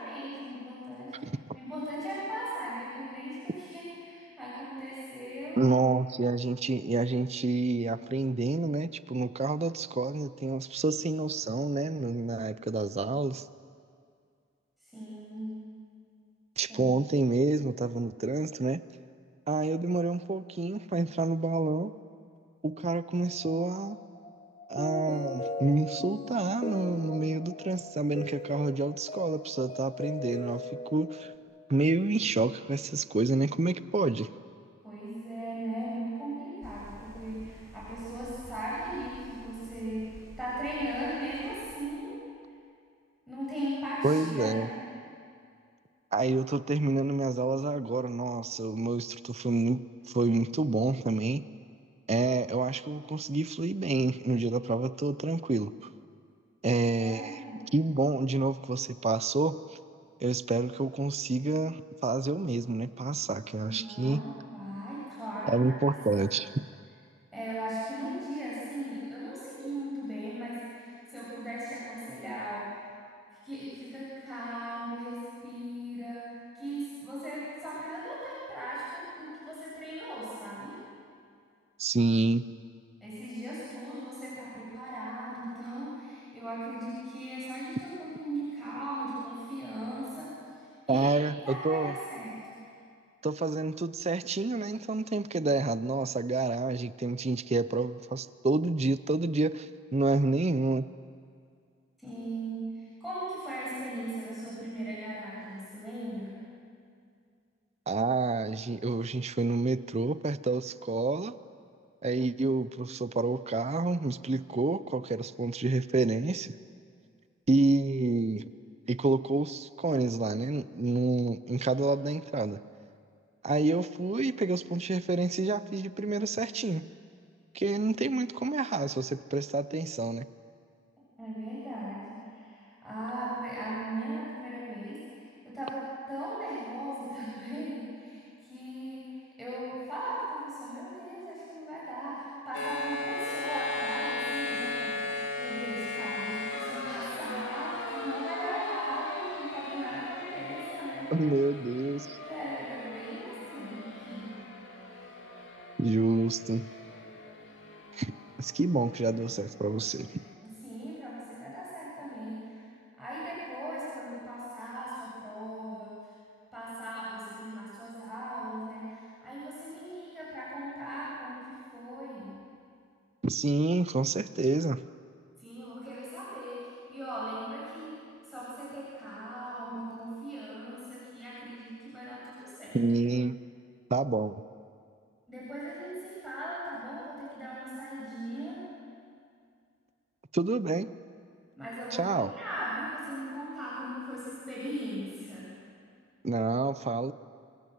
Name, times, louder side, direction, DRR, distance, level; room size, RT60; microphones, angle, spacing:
voice 1, 0.0-5.7 14.9-15.5 16.7-16.9 34.8-42.1 43.3-44.8 57.0-57.6 63.6-66.3 67.3-72.7 73.4-80.8 83.0-90.3 90.6-91.1 91.4-92.3 102.0-106.4 131.2-151.1 152.2-154.4 160.4-162.7 163.0-165.9 166.5-172.4 175.4-177.9 178.3-182.8 185.3-188.6 191.6-195.5, right 1 dB, ahead, -10 dB, 7.8 m, -38 dB
voice 2, 5.6-13.4 16.6-18.9 19.5-21.9 22.6-24.0 24.7-30.6 30.9-31.3 31.7-34.3 44.0-44.7 46.1-49.8 50.1-51.4 52.1-55.7 56.6-57.4 57.7-59.6 60.2-64.2 65.5-66.5 81.8-82.4 90.9-91.9 93.2-100.9 107.9-111.4 112.0-116.5 117.5-118.4 118.9-122.6 123.4-126.9 127.5-130.2 151.1-152.2 155.8-156.7 158.0-158.1 158.4-160.2 173.2-174.8 182.7-183.4 183.9-184.3 190.3-190.9 192.0-192.3 196.2-197.1, right 3 dB, 35° right, 15 dB, 0.6 m, -28 dB
sound 1, 23.2-31.3, left 2 dB, 30° left, 1.2 m, -39 dB
sound 2, 36.6-41.8, equal, 15° right, 4.4 m, -50 dB
sound 3, 142.5-160.3, left 2 dB, 70° left, 3.0 m, -38 dB
27.5 x 24.5 x 8.0 m, 2.3 s
head